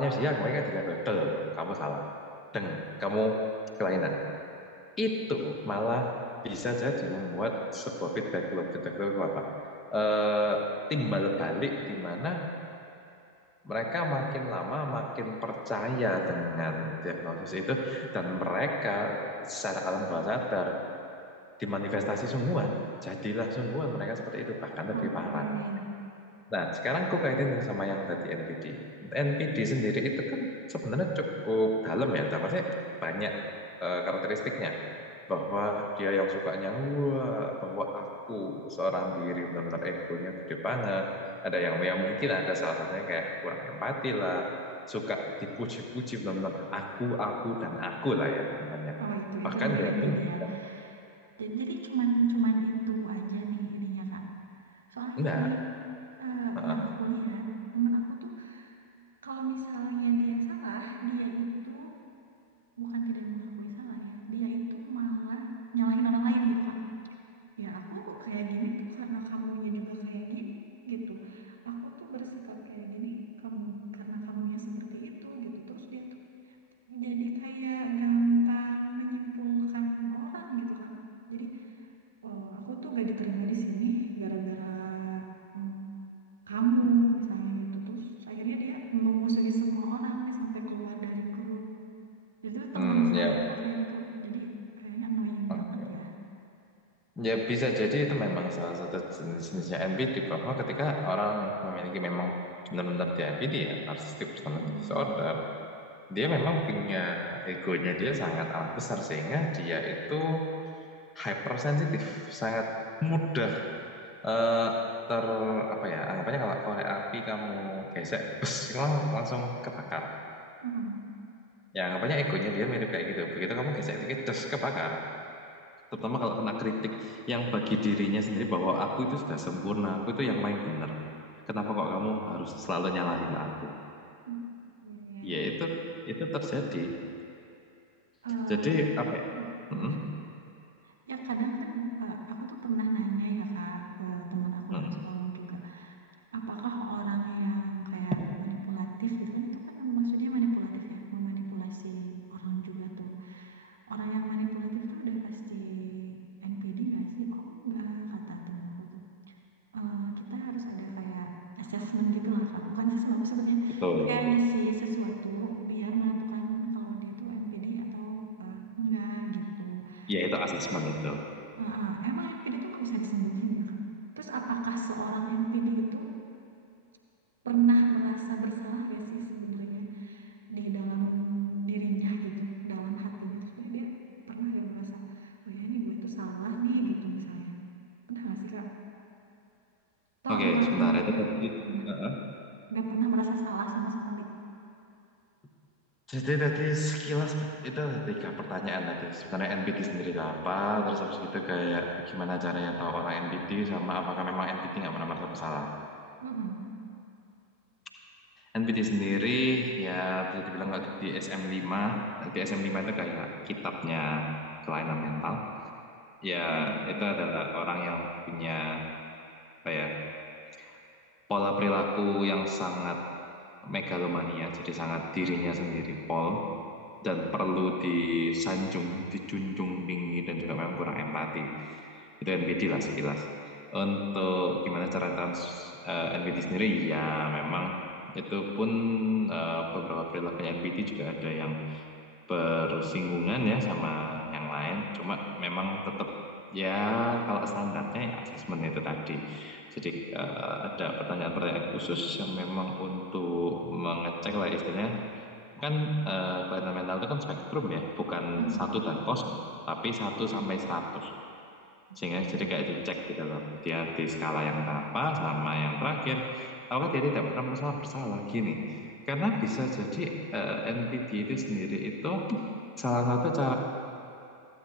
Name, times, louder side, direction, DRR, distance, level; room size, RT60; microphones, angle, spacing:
voice 1, 0.0-2.0 2.5-3.4 3.8-4.2 5.0-6.1 6.4-9.5 9.9-10.6 10.9-12.4 13.6-20.8 21.6-25.5 26.5-32.7 33.0-33.4 33.8-34.8 35.3-41.1 41.4-44.5 44.9-49.0 49.4-50.1 55.2-55.5 56.6-56.8 92.7-93.4 95.5-95.6 97.2-102.4 102.7-104.6 104.9-105.4 106.1-110.5 111.2-112.7 113.0-113.7 114.2-114.8 115.1-120.1 121.7-125.0 125.9-131.0 131.5-133.7 135.2-135.7 136.1-136.9 138.5-139.3 139.7-140.0 144.7-144.9 163.8-164.1 170.1-171.2 190.3-191.0 191.4-191.5 191.9-192.2 196.1-205.7 208.5-214.3 214.7-215.4 216.2-218.8 219.6-219.9 220.6-220.8 221.3-223.0 223.6-226.4 227.0-231.8 232.2-233.2 233.7-237.7 238.1-241.8 242.3-246.1 246.5-255.0 255.6-259.4 259.7-261.1 262.0-272.4 272.8-273.6, left 1 dB, 20° left, 1 dB, 1.0 m, -31 dB
voice 2, 24.9-25.9 49.0-50.8 51.4-54.2 54.9-55.6 56.2-58.7 59.2-61.9 62.8-66.8 67.6-73.2 73.4-76.1 76.9-80.9 81.3-81.6 82.2-85.8 86.5-91.7 92.4-96.1 104.5-105.1 120.6-121.0 124.0-124.1 134.2-134.4 134.8-135.5 138.2-138.7 139.3-140.0 141.1-145.9 146.3-159.1 159.7-170.1 170.6-170.8 171.6-173.8 174.2-176.1 177.4-180.2 180.5-183.9 184.3-187.6 188.1-188.7 190.2-191.9 192.7-194.3 206.2-206.6 216.5-216.9 258.3-258.8 260.2-260.5 262.1-262.6, right 4 dB, 70° right, 4 dB, 0.8 m, -32 dB
14.0 x 8.6 x 2.5 m, 2.6 s
figure-of-eight pair, 90°, 0 cm